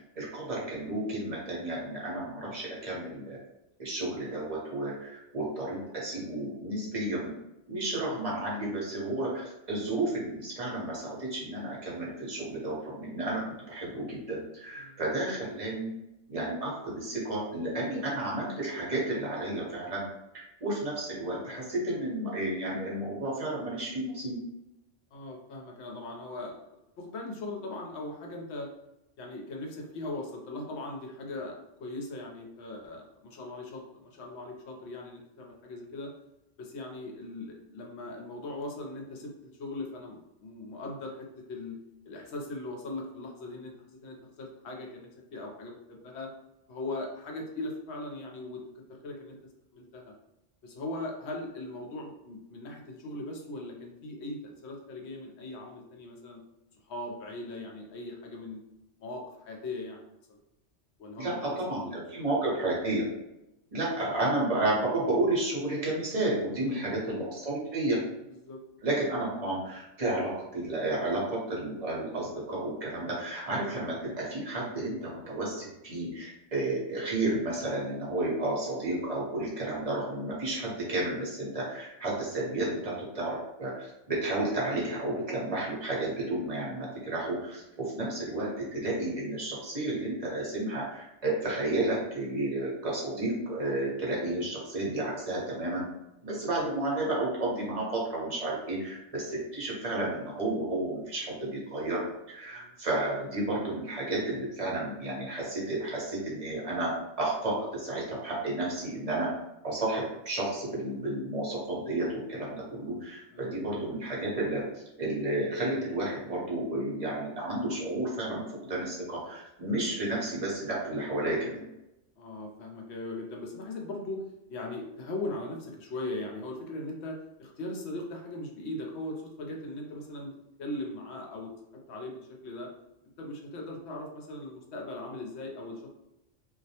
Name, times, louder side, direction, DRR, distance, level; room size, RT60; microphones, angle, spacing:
voice 1, 0.0-3.4 3.8-7.3 7.7-13.4 13.7-15.9 16.3-20.0 20.6-24.4 61.2-63.1 63.7-68.0 68.8-95.9 96.2-109.3 109.6-114.6 115.0-121.7, right 2 dB, 35° right, -5 dB, 0.8 m, -32 dB
voice 2, 25.1-26.5 27.0-28.7 29.2-31.5 31.8-36.1 36.6-41.8 42.0-43.7 44.0-46.3 46.7-48.6 48.9-49.4 49.7-50.1 50.6-56.4 56.9-58.6 59.0-60.4 61.0-61.6 61.8-62.3 66.6-66.9 68.3-68.6 96.3-96.4 102.5-102.7 113.3-113.5 122.2-124.2 124.5-131.5 131.9-132.7 133.2-135.9, left 2 dB, 70° left, 1 dB, 0.8 m, -39 dB
2.3 x 2.0 x 2.8 m, 0.90 s
omnidirectional pair, 1.2 m